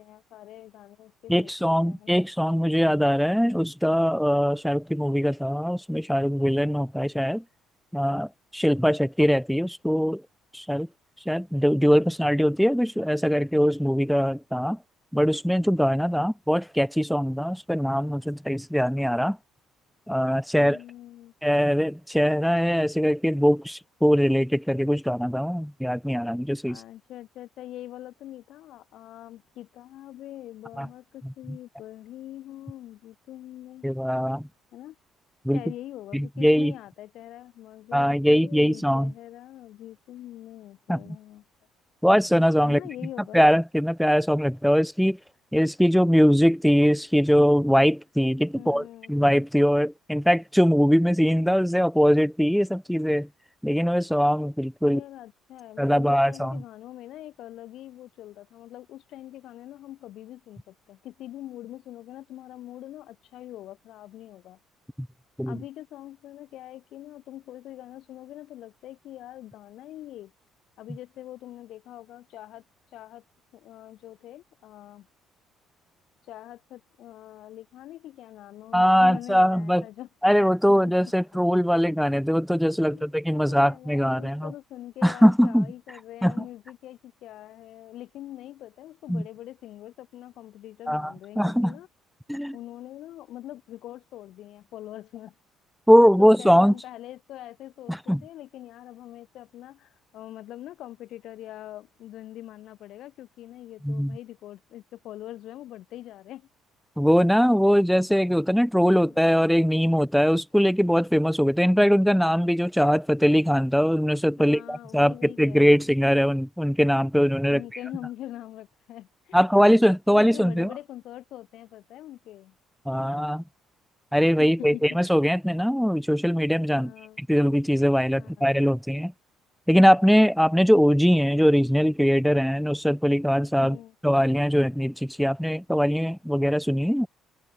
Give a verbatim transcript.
हैं, सारे गाने उसके एक फेमस सॉन्ग हैं। एक सॉन्ग मुझे याद आ रहा है उसका। अ, शाहरुख की मूवी का था। उसमें शाहरुख विलन होता है शायद। अ, शिल्पा शेट्टी रहती है उसको। शाहरुख शायद ड्यूअल पर्सनालिटी होती है कुछ ऐसा करके उस मूवी का था। बट उसमें जो गाना था बहुत कैची सॉन्ग था, उसका नाम मुझे सही से ध्यान नहीं आ रहा। अ, चेहर हम्म, चेहरे चेहरा है ऐसे करके बुक्स को रिलेटेड करके कुछ गाना था, वो याद नहीं आ रहा मुझे सही से। अच्छा अच्छा अच्छा, यही वाला तो नहीं था। आम, किताबें हाँ, बहुत सी पढ़ी होंगी तुमने, ये वाह, है ना? शायद बिल्कुल। यही होगा क्योंकि इसमें यही। ही आता है चेहरा, हाँ, मगर यही यही ये सॉन्ग। चेहरा भी तुमने पढ़ा। बहुत सोना सॉन्ग है ना, लगता है, यही कितना होगा। प्यारा कितना प्यारा सॉन्ग लगता है। और इसकी इसकी जो म्यूजिक थी, इसकी जो वाइब थी, कितनी हम्म। पॉजिटिव वाइब थी। और इनफैक्ट जो मूवी में सीन था उससे अपोजिट थी ये सब चीजें। लेकिन वो सॉन्ग बिल्कुल पर अच्छा है, मतलब उस सदाबहार टाइम के सॉन्ग। गानों में ना एक अलग ही वो चलता था। मतलब उस टाइम के गाने ना हम कभी भी सुन सकते हैं, किसी भी मूड में सुनोगे ना तुम्हारा मूड ना अच्छा ही होगा, खराब नहीं होगा। अभी के सॉन्ग्स में ना क्या है कि ना तुम कोई कोई गाना सुनोगे ना तो लगता है कि यार गाना ही ये। अभी जैसे वो तुमने देखा होगा चाहत चाहत अ, जो थे अ, चाहत सच- अ, लिखाने की क्या नाम है उनका हाँ, गाना अच्छा, एक आया बस। था जो अरे वो तो जैसे ट्रोल वाले गाने थे, वो तो जैसे लगता था कि अरे मजाक में गा यार रहे हैं उसको तो सुन के यार क्या ही कर रहे हैं, ना। म्यूजिक क्या कि क्या है, लेकिन नहीं पता है उसको बड़े बड़े सिंगर्स अपना कॉम्पिटिटर मान रहे हैं क्योंकि हाँ। ना उन्होंने ना मतलब रिकॉर्ड्स तोड़ दिए हैं फॉलोअर्स में। वो वो बोलते हैं हम सॉन्ग्स। पहले तो ऐसे सोचते थे लेकिन यार अब हमें इससे अपना अ, मतलब ना कॉम्पिटिटर या द्वंदी मानना पड़ेगा क्योंकि ना ये तो भाई रिकॉर्ड्स, इसके फॉलोअर्स जो है वो बढ़ते ही जा रहे हैं। वो ना वो जैसे एक होता है ना, ट्रोल होता है और एक मीम होता है, उसको लेके बहुत फेमस हो गए थे। इनफैक्ट उनका नाम भी जो चाहत फतेह अली खान था, नुसरत फतेह अली खान हाँ वही साहब वही कितने कह रही ग्रेट हूँ, सिंगर है, उन, उनके नाम पे उन्होंने रख उनके दिया था। नाम के नाम रखा है। आप कव्वाली सुन और कव्वाली इतने सुनते बड़े हो? बड़े कंसर्ट्स होते हैं पता है उनके। हाँ। अरे वही फेमस हो गए हैं इतने ना, सोशल मीडिया में जानते हैं हाँ कितनी जल्दी चीजें वायरल वायरल हाँ। होती हैं। लेकिन आपने आपने जो ओजी हैं, जो ओरिजिनल क्रिएटर हैं, नुसरत फतेह अली खान साहब, हम्म। कवालियाँ जो इतनी अच्छी अच्छी, आपने कवालियाँ वगैरह सुनी है?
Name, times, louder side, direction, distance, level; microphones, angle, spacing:
voice 1, 0.0-2.2 16.2-16.3 20.6-21.3 26.7-33.9 34.7-35.0 35.5-41.4 42.6-43.4 48.5-49.1 54.8-64.6 65.5-70.3 70.8-73.2 73.5-75.1 76.2-80.1 80.7-80.8 81.7-81.8 82.8-91.9 92.5-95.3 96.0-106.5 108.9-109.2 114.4-115.9 117.5-119.7 120.1-122.6 124.4-125.0 126.7-127.2 128.2-128.3 133.6-133.9, left 13 dB, 70° left, 1.8 m, -43 dB
voice 2, 1.3-7.4 7.9-10.2 10.5-10.9 11.3-14.8 15.1-19.4 20.1-20.8 21.4-26.8 30.8-30.9 31.2-31.6 33.8-34.5 35.4-35.6 36.1-36.7 37.9-39.1 40.9-41.0 42.0-42.8 43.3-45.2 45.5-53.3 53.6-55.0 55.8-56.6 65.0-65.1 65.4-65.6 78.7-79.8 80.2-84.5 85.0-85.7 86.2-86.4 89.1-89.2 90.9-91.8 92.3-92.6 95.9-96.7 97.9-98.2 103.8-104.2 107.0-117.6 119.3-120.7 122.9-123.4 124.1-126.9 127.2-129.1 129.7-133.8 134.0-137.1, equal, ahead, 0.5 m, -21 dB
cardioid pair, 90°, 0 cm